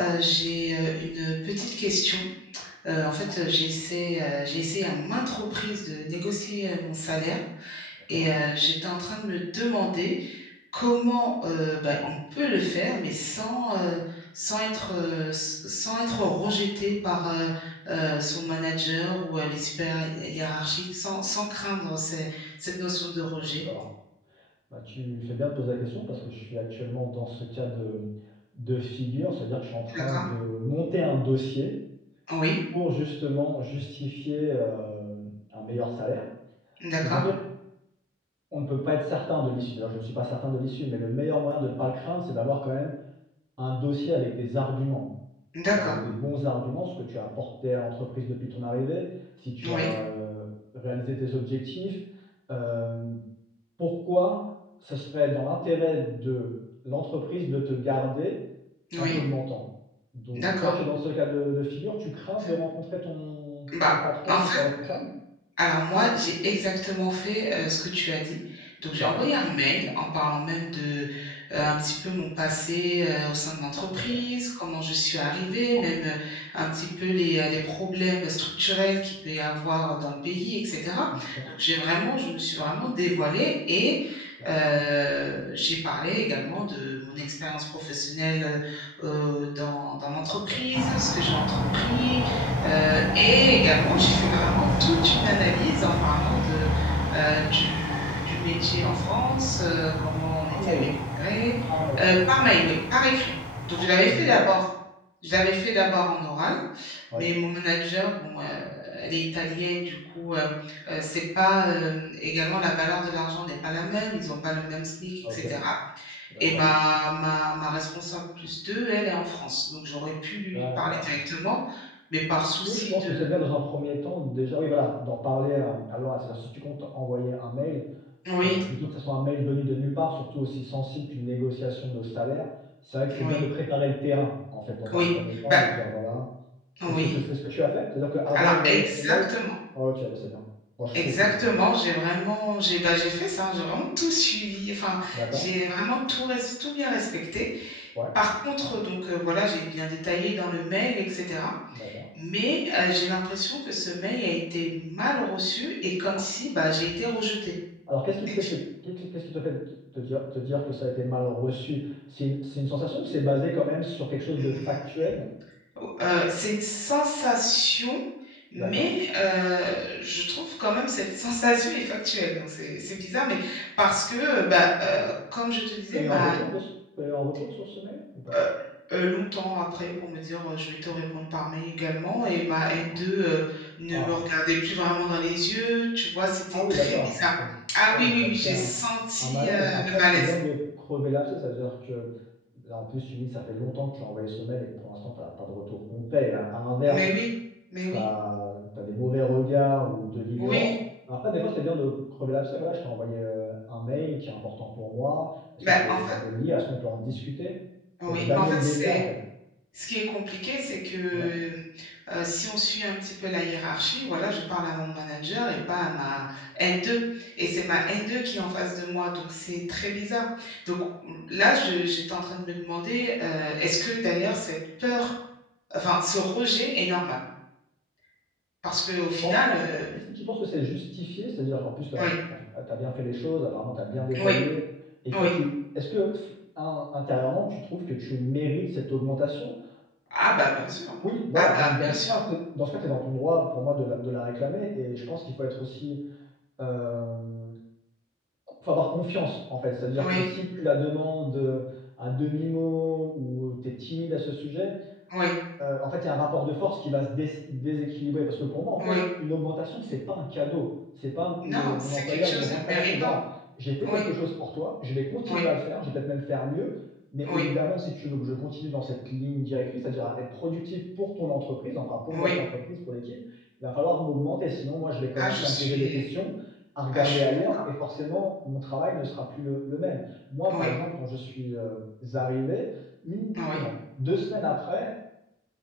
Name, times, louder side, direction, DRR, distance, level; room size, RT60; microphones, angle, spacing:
voice 1, 0.0-23.6 29.9-30.3 32.3-32.6 36.8-37.2 45.5-46.0 49.6-49.9 58.9-59.2 60.3-60.7 63.7-64.0 64.3-64.6 65.6-100.9 101.1-101.7 102.0-103.3 103.6-104.6 105.2-123.3 128.2-128.6 133.1-133.4 134.9-135.6 136.8-137.1 138.3-139.5 140.9-147.1 147.3-157.5 164.4-164.7 165.0-165.1 166.0-176.4 178.3-178.5 178.9-187.3 187.7-190.3 196.9-197.3 197.7-198.0 200.4-200.7 205.6-206.2 208.0-209.0 209.7-220.7 221.0-225.1 225.7-227.2 228.6-229.9 232.0-232.1 234.1-234.4 235.1-235.3 240.1-241.0 241.3-242.1 250.0-250.2 255.1-255.3 258.8-259.0 261.4-263.1 263.8-264.0 265.3-265.4 267.3-267.4 272.1-272.3 275.2-276.0 276.9-277.2 277.5-277.6 280.5-280.7 283.3-283.6, left 1 dB, 50° left, -5 dB, 1.2 m, -27 dB
voice 2, 24.7-28.0 28.5-31.7 32.7-36.2 37.0-37.3 38.5-42.9 43.6-45.1 45.7-49.0 49.4-52.0 52.5-53.2 53.8-54.4 54.8-56.5 56.8-58.3 59.0-59.6 60.1-65.1 69.0-69.2 74.1-74.2 81.3-81.4 90.2-90.6 99.0-99.2 100.5-100.9 101.7-102.0 104.3-104.4 107.1-107.3 115.2-115.6 116.3-116.7 120.5-121.1 122.6-127.8 128.4-132.5 132.8-136.3 136.8-139.3 139.7-140.4 140.8-141.4 145.1-145.5 147.9-148.1 151.7-152.1 157.9-159.6 159.9-165.3 168.6-168.9 175.9-176.7 177.0-178.3 183.9-184.1 186.5-187.2 187.9-188.1 188.4-188.7 189.2-190.6 190.8-192.1 192.6-197.0 197.9-200.7 201.1-201.9 202.2-205.3 205.8-207.5 208.1-209.1 211.1-211.3 229.2-229.6 229.9-232.1 232.5-234.6 235.0-235.5 235.7-236.3 236.6-239.5 241.0-246.0 246.6-247.5 248.6-251.6 252.0-254.7 255.6-260.7 261.0-263.2 263.6-266.7 267.1-272.3 272.7-273.2 273.6-276.3 276.8-280.0 280.3-282.7 283.0-284.9, left 2 dB, 20° right, -7 dB, 1.0 m, -29 dB
sound 1, 90.7-103.8, left 1 dB, 45° right, 0.9 m, -27 dB
2.9 x 2.2 x 2.7 m, 0.78 s
head